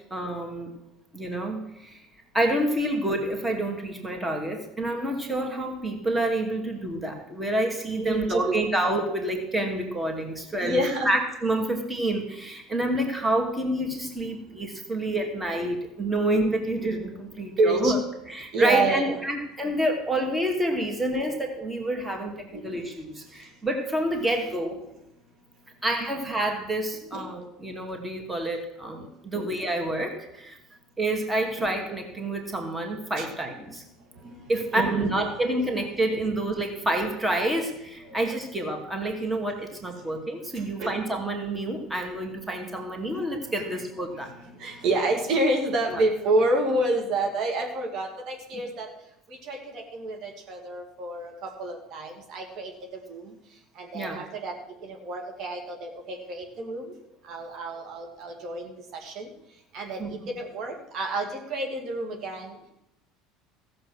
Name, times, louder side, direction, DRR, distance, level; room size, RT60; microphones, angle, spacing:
voice 1, 0.1-0.7 1.1-2.0 2.3-10.8 11.1-18.0 18.3-24.8 25.8-30.6 31.0-33.8 34.5-44.3 45.9-46.0 48.5-48.6 53.9-54.2 60.0-60.1, right 1 dB, 10° right, 3 dB, 2.5 m, -28 dB
voice 2, 8.0-8.8 10.6-11.2 17.6-18.0 18.5-19.2 22.5-22.8 27.1-27.2 29.3-29.5 33.2-33.3 34.2-35.7 38.1-38.3 40.5-41.0 43.2-43.8 44.1-48.9 49.5-53.2 53.8-54.5 54.8-56.9 57.3-59.3 59.7-60.0 60.3-62.5, right 2 dB, 55° right, 2 dB, 2.5 m, -29 dB
14.5 x 7.6 x 6.4 m, 0.84 s
hypercardioid pair, 75°, 0 cm